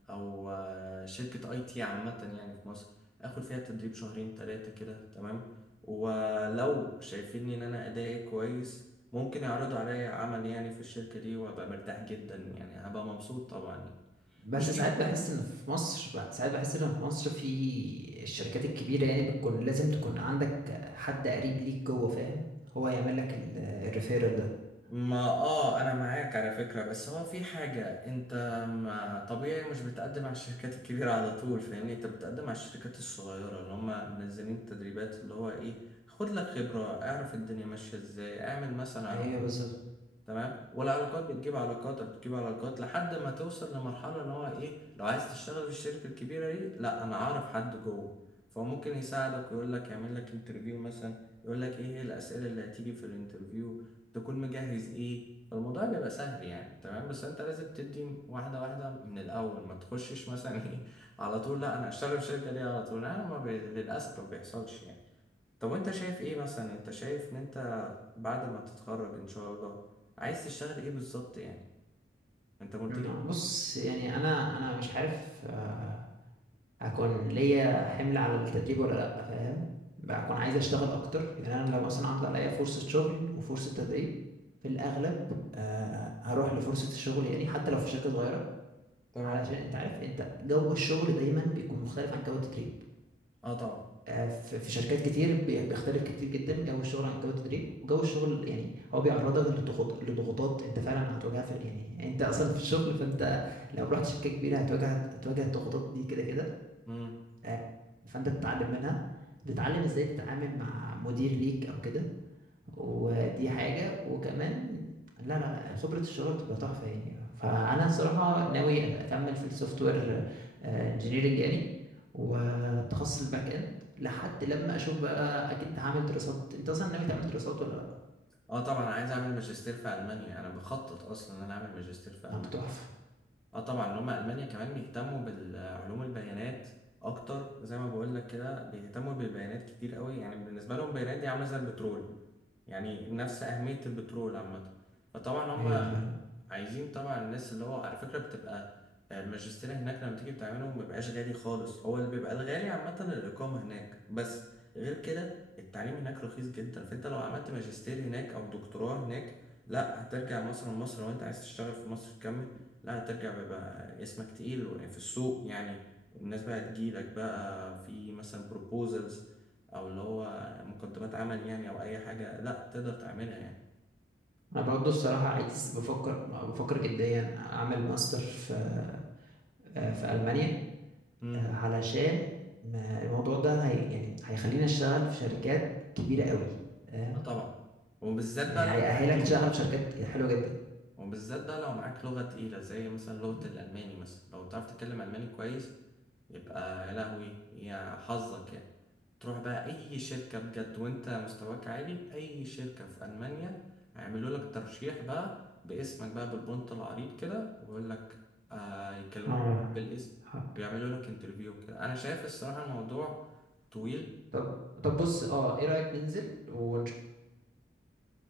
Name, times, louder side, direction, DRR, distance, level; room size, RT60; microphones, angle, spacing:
voice 1, 0.1-2.8 3.2-5.5 5.8-8.8 9.1-13.9 14.5-15.3 24.9-35.8 36.1-39.2 40.3-48.1 48.5-51.2 51.4-53.8 54.1-55.2 55.5-65.0 65.6-69.8 70.2-71.6 72.6-73.1 89.1-89.4 93.4-93.8 106.9-107.2 128.5-132.6 133.5-136.6 137.0-142.0 142.7-144.6 145.1-145.9 146.5-148.6 149.1-154.4 154.7-155.3 155.7-159.3 159.7-162.5 162.8-165.8 166.1-169.2 169.7-173.5 181.2-181.5 187.1-187.5 188.0-189.3 191.0-195.7 196.3-198.6 199.2-203.5 203.9-205.3 205.6-208.0 208.5-209.4 209.7-210.1 210.6-213.1 213.7-214.1, equal, 5° left, -2 dB, 1.6 m, -38 dB
voice 2, 14.4-22.4 22.7-24.5 39.1-39.7 72.9-76.1 76.8-79.6 80.0-84.1 84.6-85.2 85.5-88.4 89.2-92.7 94.1-106.5 107.4-107.6 108.0-109.0 109.4-112.1 112.8-121.6 122.1-123.7 124.0-127.8 132.3-132.9 145.6-146.1 174.5-179.0 179.6-180.5 181.3-182.3 182.6-185.6 186.0-186.6 186.9-187.2 188.5-190.5 209.2-209.7 210.3-210.4 214.3-214.6 214.8-216.9, right 1 dB, 50° right, 0 dB, 2.3 m, -32 dB
19.0 x 7.6 x 3.6 m, 0.97 s
head